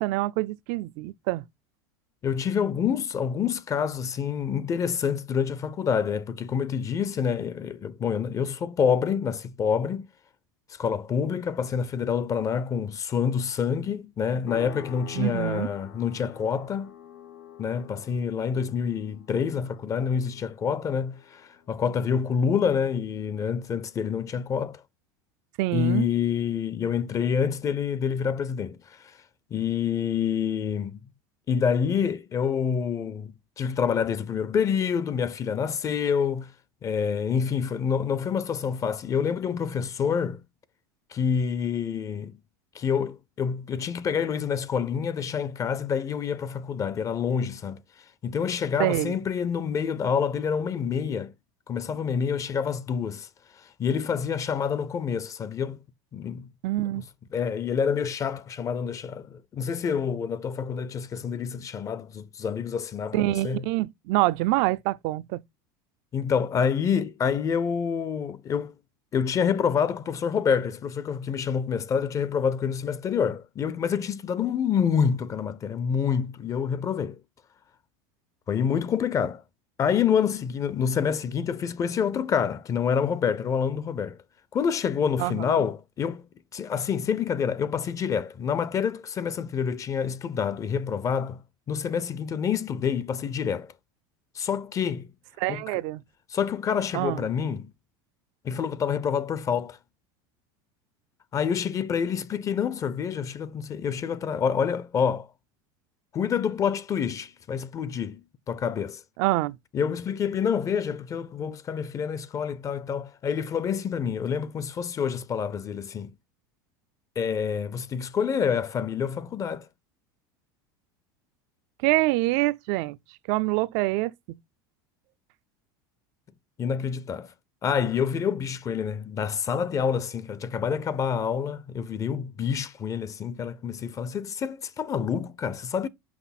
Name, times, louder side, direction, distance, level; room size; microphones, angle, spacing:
voice 1, 0.0-1.5 15.1-15.7 25.6-26.1 48.8-49.2 56.6-57.0 63.1-65.4 85.2-85.6 95.4-96.0 96.9-97.2 109.2-109.6 121.8-123.0 123.3-124.4, right 19 dB, 60° right, 0.4 m, -26 dB
voice 2, 2.2-10.1 10.7-16.9 17.6-24.8 25.7-29.2 29.5-31.0 31.5-36.5 36.8-40.4 41.1-42.4 42.7-47.8 48.2-51.3 51.7-53.3 53.6-55.8 56.1-56.5 56.8-57.0 57.3-63.7 66.1-68.7 69.1-77.2 78.5-79.4 79.8-84.2 84.5-91.4 91.7-93.7 94.3-95.1 95.5-95.8 96.3-97.7 98.4-99.8 101.3-105.3 106.1-109.0 109.7-116.1 117.2-119.7 126.6-127.3 127.6-135.9, left 7 dB, 30° left, 0.5 m, -27 dB
sound 1, 14.5-22.8, left 8 dB, 75° left, 1.2 m, -47 dB
5.9 x 5.3 x 4.1 m
supercardioid pair, 120°, 11 cm